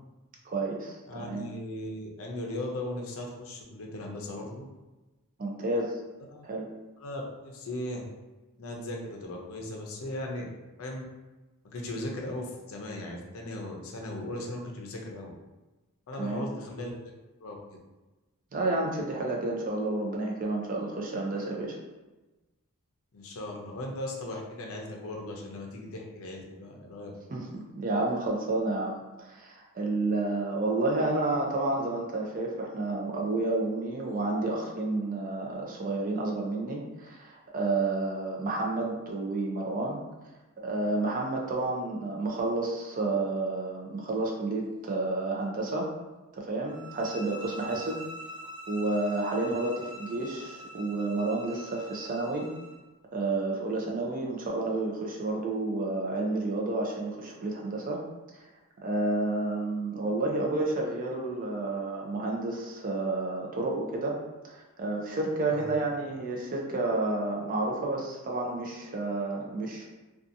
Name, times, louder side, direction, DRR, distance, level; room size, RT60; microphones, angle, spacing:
voice 1, 0.4-1.4 5.4-6.0 6.4-6.7 16.1-16.5 18.5-21.8 27.3-40.0 40.6-45.9 46.3-48.0 48.7-52.5 53.1-58.0 58.8-64.2 64.4-69.9, right 2 dB, 40° right, 0 dB, 0.5 m, -30 dB
voice 2, 1.1-4.6 6.3-6.4 7.0-8.0 8.6-10.5 10.8-11.0 11.6-15.3 16.1-16.9 17.4-17.6 23.1-27.1 47.6-47.7 65.5-65.6, left 1 dB, 65° left, 0 dB, 0.5 m, -37 dB
sound 1, 46.7-52.8, equal, 90° right, 0.7 m, -44 dB
2.6 x 2.3 x 2.5 m, 1.1 s
head